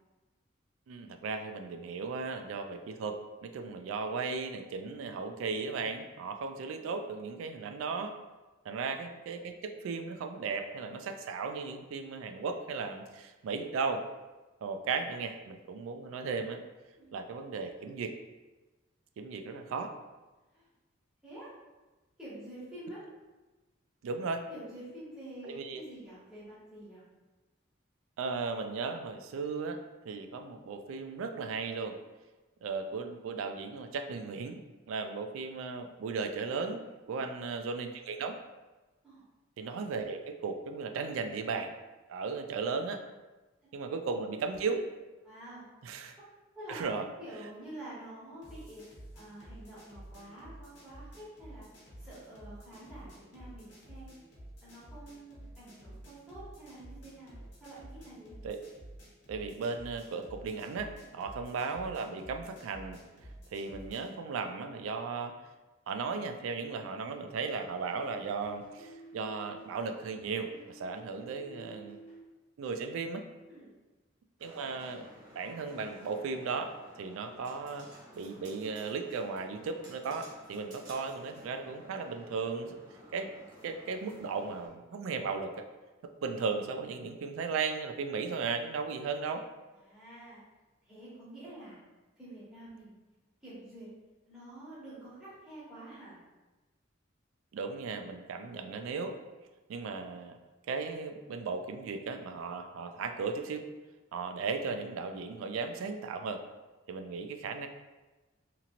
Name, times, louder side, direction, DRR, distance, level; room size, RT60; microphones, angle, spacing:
voice 1, 0.9-8.1 8.7-14.0 14.6-16.6 17.1-18.1 19.2-19.9 24.0-24.4 25.4-25.8 28.2-29.8 30.0-32.0 32.6-34.6 34.9-38.4 39.6-41.7 42.1-43.0 43.7-44.8 45.8-46.2 46.7-47.1 58.4-58.6 59.3-63.0 63.5-65.3 65.9-72.0 72.6-73.2 74.4-75.1 75.4-76.7 76.9-77.9 78.1-82.8 83.1-83.3 83.6-85.6 86.2-89.4 97.5-99.2 99.7-100.4 100.7-103.6 104.1-106.4 106.9-107.7, right 4 dB, 85° right, 7 dB, 0.3 m, -36 dB
voice 2, 22.2-23.0 24.5-27.0 37.0-37.2 39.0-39.2 43.8-43.9 45.2-45.6 46.5-46.8 47.2-51.6 52.0-54.1 54.6-58.3 61.0-61.2 73.5-73.7 89.7-90.4 90.8-91.8 92.2-92.9 93.4-93.9 94.2-96.2, right 1 dB, 5° right, -12 dB, 1.1 m, -48 dB
sound 1, 48.4-64.2, right 1 dB, 55° left, 0.8 m, -51 dB
sound 2, 67.0-72.2, equal, 30° left, 0.8 m, -53 dB
sound 3, 74.4-84.7, equal, 60° right, 0.9 m, -54 dB
2.9 x 2.8 x 2.5 m, 1.2 s
head